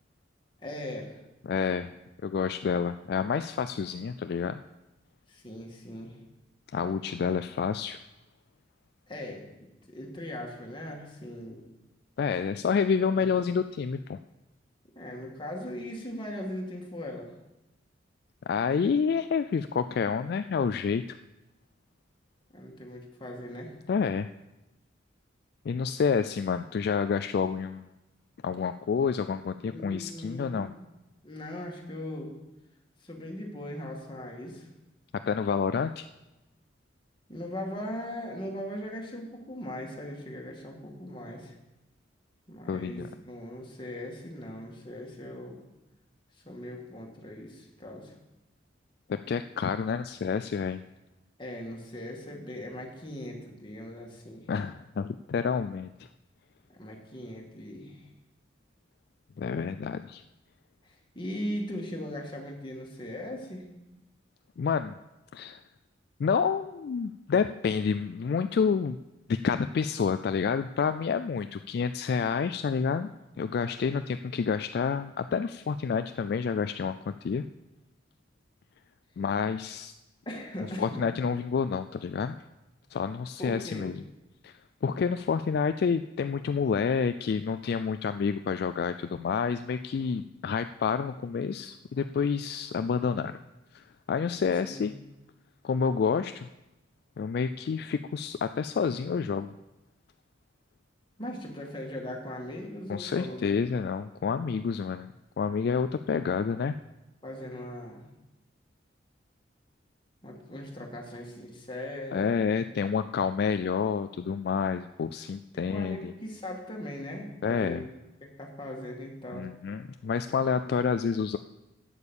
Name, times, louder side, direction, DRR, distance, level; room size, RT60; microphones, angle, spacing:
voice 1, 0.6-1.2 5.3-6.2 9.1-11.7 13.1-13.3 15.0-17.3 22.5-23.7 29.6-30.7 31.2-32.4 33.0-34.7 37.3-41.5 42.5-45.6 46.4-48.1 51.4-54.5 56.7-58.0 60.8-63.7 80.3-81.1 83.4-83.9 94.7-94.9 101.2-103.6 107.2-108.0 110.2-112.3 115.7-117.9 118.2-119.5, left 1 dB, 25° left, 0 dB, 2.0 m, -39 dB
voice 2, 1.5-1.9 2.2-4.6 6.7-8.0 12.2-14.2 18.5-21.2 23.9-24.3 25.7-27.9 28.4-30.7 35.3-36.1 42.7-43.1 49.1-50.8 54.5-55.9 59.4-60.2 64.6-65.0 65.3-65.6 66.2-69.0 69.3-73.1 73.4-77.4 79.2-79.9 80.8-82.4 82.9-84.0 84.4-84.5 84.8-93.4 93.7-94.9 95.6-96.5 97.2-99.5 102.9-106.7 112.1-116.1 117.4-117.8 119.3-121.4, left 6 dB, 55° left, 10 dB, 0.3 m, -29 dB
8.7 x 8.2 x 7.1 m, 0.98 s
head